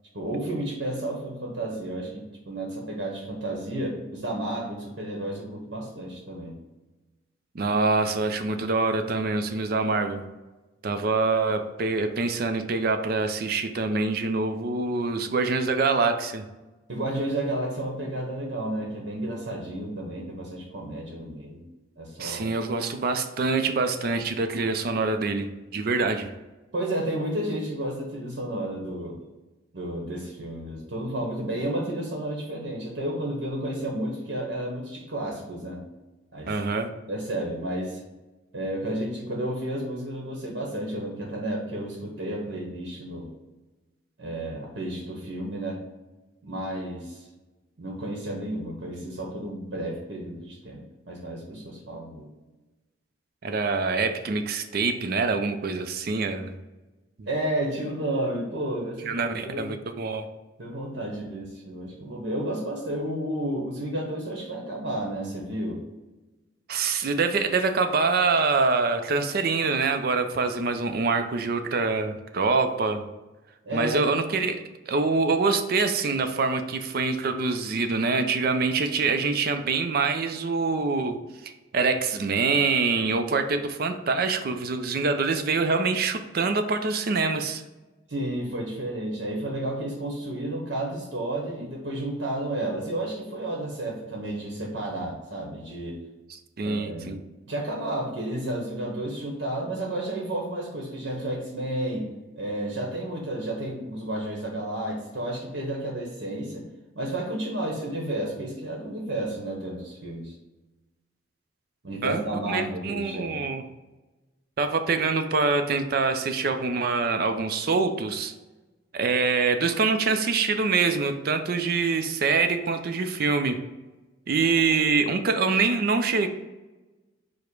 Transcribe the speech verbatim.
Tipo, ou filme de diversão ou filme de fantasia. Eu acho que, tipo, nessa pegada de fantasia, os da Marvel, de super-heróis, eu curto bastante também. Nossa, eu acho muito da hora também os filmes da Marvel. Tava pe- pensando em pegar pra assistir também de novo os Guardiões da Galáxia. E Guardiões da Galáxia é uma pegada legal, né? Que é bem engraçadinho também, tem bastante comédia no meio. É Sim, só. eu gosto bastante, bastante da trilha sonora dele, de verdade. Pois é, tem muita gente que gosta da trilha sonora do, do, desse filme mesmo. Todo mundo fala muito bem, e é uma trilha sonora diferente. Até eu, quando vi, eu não conhecia muito, porque era muito de clássicos, né? Aí você Aham. percebe, mas é, quando a gente, quando eu ouvi as músicas, eu gostei bastante. Eu lembro que até na época eu escutei a playlist no, é, a playlist do filme, né? Mas não conhecia nenhuma, conheci só por um breve período de tempo. Mas várias pessoas falam muito. Era Epic Mixtape, né? Era alguma coisa assim. Era... É, tinha o nome, pô, Tinha assim, na minha, era eu muito bom. tenho vontade de ver esse filme, acho que eu vou ver. Eu gosto bastante. O, o- os Vingadores eu acho que vai acabar, né? Você viu? Se Deve, deve acabar transferindo, né? Agora fazer mais um, um arco de outra tropa. Mas eu, eu É, não queria. Eu, eu gostei assim da forma que foi introduzido, né? Antigamente a ti- a gente tinha bem mais o. Era X-Men, ou Quarteto Fantástico. Os Vingadores veio realmente chutando a porta dos cinemas. sim, foi diferente. Aí foi legal que eles construíram cada história e depois juntaram elas. E eu acho que foi a hora certa também de separar, sabe? De, Sim, sim. de acabar, porque eles, os Vingadores se juntaram, mas agora já envolve mais coisas, porque já entrou X-Men, é, já tem muita, já tem os Guardiões da Galáxia, então eu acho que perdeu aquela essência, mas vai continuar esse universo, porque eles criaram um universo, né, dentro dos filmes. O universo da Eu Marvel, no geral. mesmo tava pegando para tentar assistir alguma, alguns soltos. É, dos que eu não tinha assistido mesmo, tanto de série quanto de filme. E um que eu nem não cheguei.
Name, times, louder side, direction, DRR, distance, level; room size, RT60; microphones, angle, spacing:
voice 1, 0.1-6.6 16.9-21.6 22.0-22.5 26.7-29.2 29.7-35.8 36.3-36.5 37.1-38.0 38.5-43.3 44.2-45.8 46.4-47.3 47.8-52.3 57.3-59.8 60.6-65.8 73.6-74.1 88.1-96.0 96.6-97.2 97.5-102.1 102.4-106.6 107.0-110.3 111.8-113.4, right 1 dB, 75° right, -1 dB, 0.9 m, -32 dB
voice 2, 7.5-10.2 10.8-16.4 22.2-25.5 25.7-26.3 36.5-36.9 53.4-56.5 57.2-57.3 59.1-60.3 66.7-73.1 73.7-87.6 96.6-97.2 112.0-112.2 112.5-113.6 114.6-118.3 118.9-123.6 124.3-126.3, right 4 dB, 50° right, 8 dB, 0.4 m, -25 dB
4.9 x 2.1 x 4.5 m, 1.1 s
head